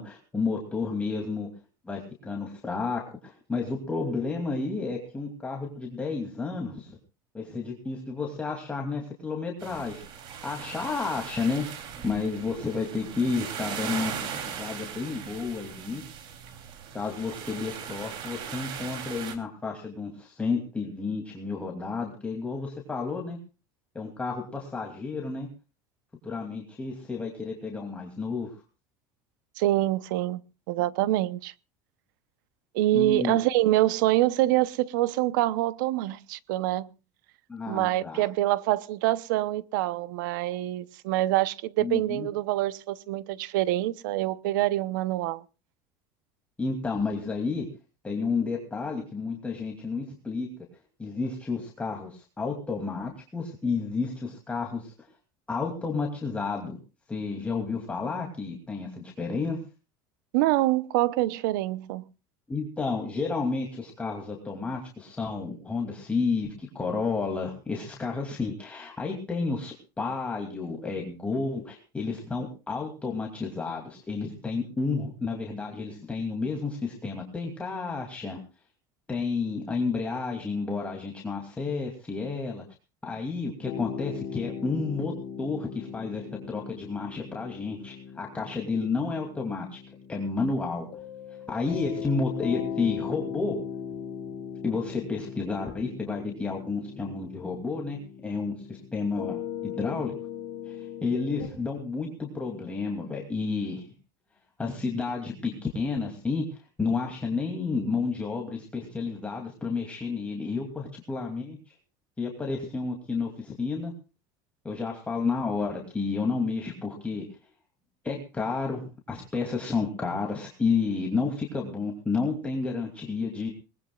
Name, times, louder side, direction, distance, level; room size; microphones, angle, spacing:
voice 1, 0.0-1.5 1.8-7.0 7.3-10.0 10.4-11.8 12.0-14.3 14.6-16.0 16.9-23.4 23.9-25.5 26.2-28.5 32.9-33.4 37.5-38.3 41.8-42.3 46.6-47.7 48.0-50.5 51.0-55.1 55.5-56.8 57.1-59.6 62.5-78.4 79.1-82.6 83.0-90.9 91.5-93.6 94.6-100.2 100.7-103.9 104.6-111.6 112.2-113.9 114.6-117.2 118.0-123.5, left 4 dB, 15° left, 2.6 m, -31 dB
sound 1, 9.6-19.3, right 7 dB, 50° right, 3.2 m, -38 dB
voice 2, 29.6-30.4 30.7-31.5 32.7-36.9 37.7-45.4 60.3-62.1, right 16 dB, 85° right, 0.8 m, -25 dB
sound 2, 83.6-101.5, left 8 dB, 50° left, 4.7 m, -39 dB
21.5 x 19.5 x 2.4 m
cardioid pair, 140°, 10 cm